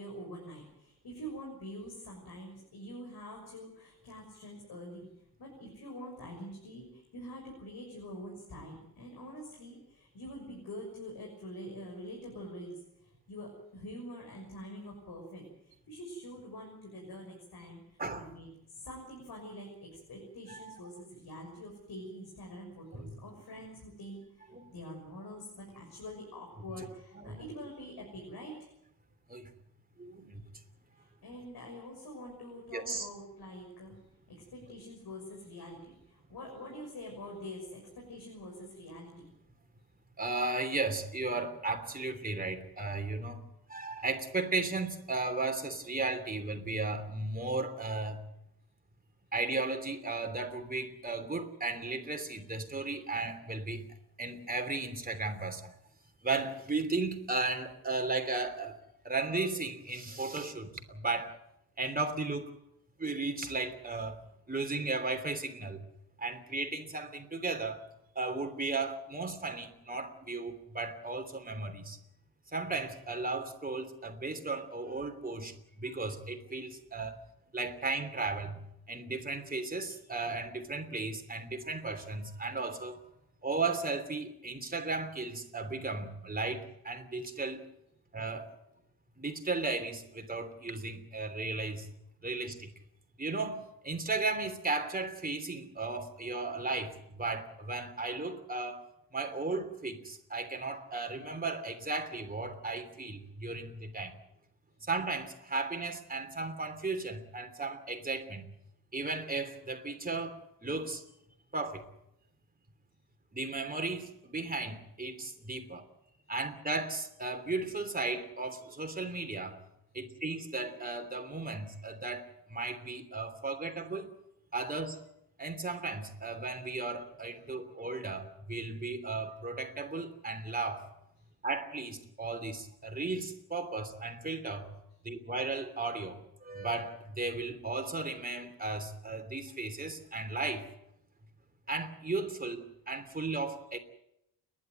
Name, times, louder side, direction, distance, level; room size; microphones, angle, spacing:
voice 1, 0.0-5.1 5.4-12.8 13.3-15.5 15.9-17.8 18.1-24.2 24.7-28.7 31.2-34.0 34.3-39.3, equal, 70° left, 6.3 m, -45 dB
voice 2, 30.0-30.4 32.7-33.1 40.2-43.4 43.7-48.2 49.3-53.8 54.2-55.7 56.2-58.8 59.0-61.3 61.8-62.5 63.0-64.2 64.5-65.8 66.2-67.9 68.1-72.0 72.5-77.2 77.5-78.6 78.9-83.0 83.4-87.6 88.1-88.5 89.2-91.9 92.2-92.7 93.2-98.8 99.1-104.1 104.8-108.4 108.9-111.0 111.5-111.8 113.3-115.8 116.3-119.6 119.9-124.1 124.5-125.0 125.4-130.9 131.4-134.7 135.0-140.7 141.7-143.8, right 3 dB, 25° right, 3.1 m, -35 dB
29.5 x 11.5 x 9.2 m
cardioid pair, 100°, 38 cm